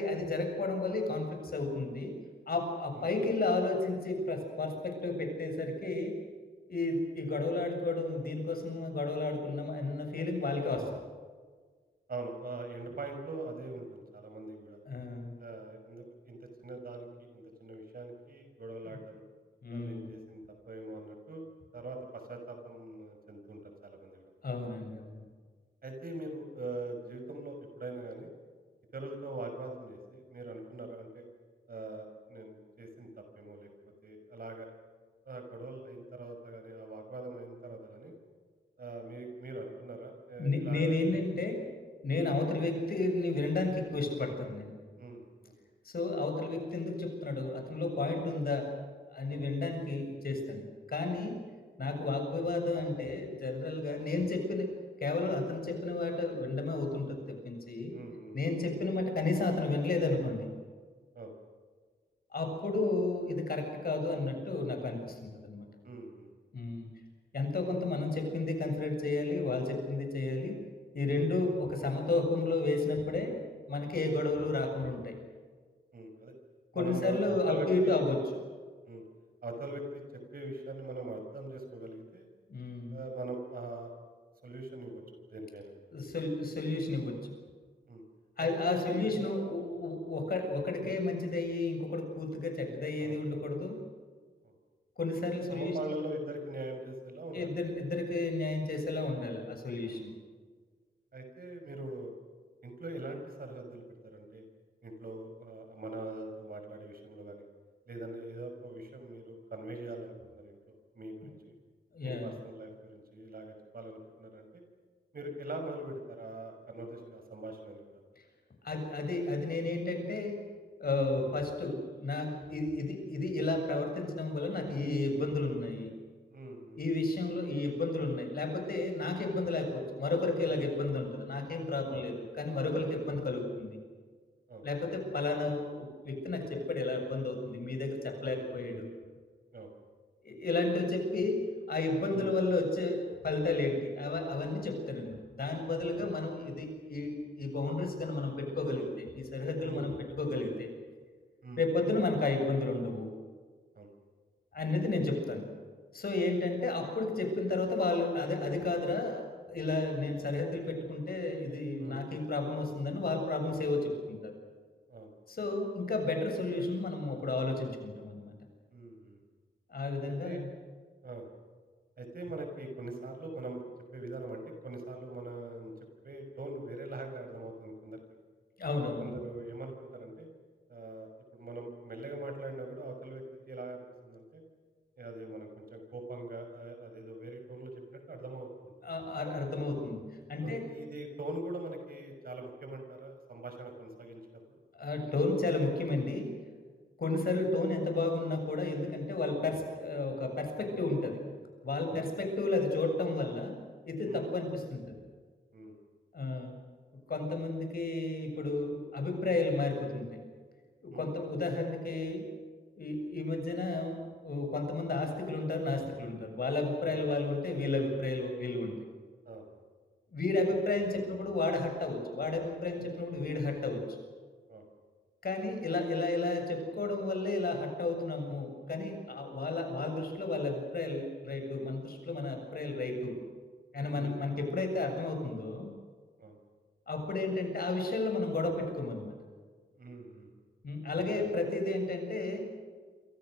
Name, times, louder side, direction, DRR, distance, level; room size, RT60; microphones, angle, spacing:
voice 1, 0.0-2.1 2.5-6.2 6.7-10.9 14.9-15.4 18.9-19.0 19.6-20.1 24.4-25.3 40.4-41.6 42.0-44.7 45.9-48.7 49.1-51.4 51.8-54.7 55.0-57.9 58.3-60.5 62.3-65.7 66.5-66.9 67.3-70.6 70.9-73.4 73.7-75.1 76.7-78.2 82.5-83.0 85.9-87.3 88.4-93.8 95.0-95.7 97.3-100.1 111.9-112.3 118.6-120.4 120.8-126.0 126.8-133.8 134.6-138.9 140.2-141.4 141.7-149.9 150.2-150.7 151.6-153.1 154.5-155.4 155.9-164.3 165.3-168.3 169.7-170.5 178.6-179.2 188.8-190.0 190.3-190.6 194.8-196.3 197.0-201.2 201.6-203.6 203.8-205.0 206.1-206.6 207.1-210.2 210.8-212.2 212.8-218.7 220.1-224.0 225.2-233.1 233.7-235.7 236.9-239.1 240.6-242.5, left 3 dB, 60° left, 4 dB, 7.2 m, -32 dB
voice 2, 12.1-14.8 15.4-19.2 19.7-21.5 21.7-24.2 25.8-28.3 28.9-31.3 31.7-33.1 33.4-33.7 34.0-34.7 35.2-38.2 38.8-41.0 41.3-41.5 42.3-42.4 45.0-45.6 49.3-49.5 57.9-58.4 61.1-61.3 65.8-66.3 71.1-71.3 75.9-76.3 76.7-78.0 78.9-79.0 79.4-82.3 82.9-83.9 84.4-85.0 85.3-85.8 87.9-88.0 88.4-89.2 90.8-91.0 93.0-93.4 94.4-94.5 95.5-97.6 99.8-100.1 101.1-102.1 102.6-104.4 104.8-107.5 107.9-110.6 110.9-111.5 112.0-114.6 115.1-118.0 126.3-126.8 130.4-130.6 131.9-132.1 134.5-134.6 138.3-138.7 139.5-139.7 142.1-142.3 146.0-146.1 149.6-150.0 151.4-151.6 153.7-153.9 161.8-162.0 164.9-165.1 168.7-169.2 170.2-170.4 171.0-171.3 172.0-173.6 173.9-175.7 176.0-178.0 179.0-180.3 180.7-184.4 185.0-188.7 190.4-194.6 200.6-200.8 201.9-202.1 204.0-204.5 205.5-205.8 210.9-211.1 216.9-217.1 219.3-219.5 222.8-223.3 224.5-224.7 233.9-234.2 236.2-236.4 239.8-240.3 241.0-241.3, right 2 dB, 60° right, 5 dB, 6.2 m, -43 dB
27.5 x 26.0 x 6.5 m, 1.5 s
wide cardioid pair, 110°, 18 cm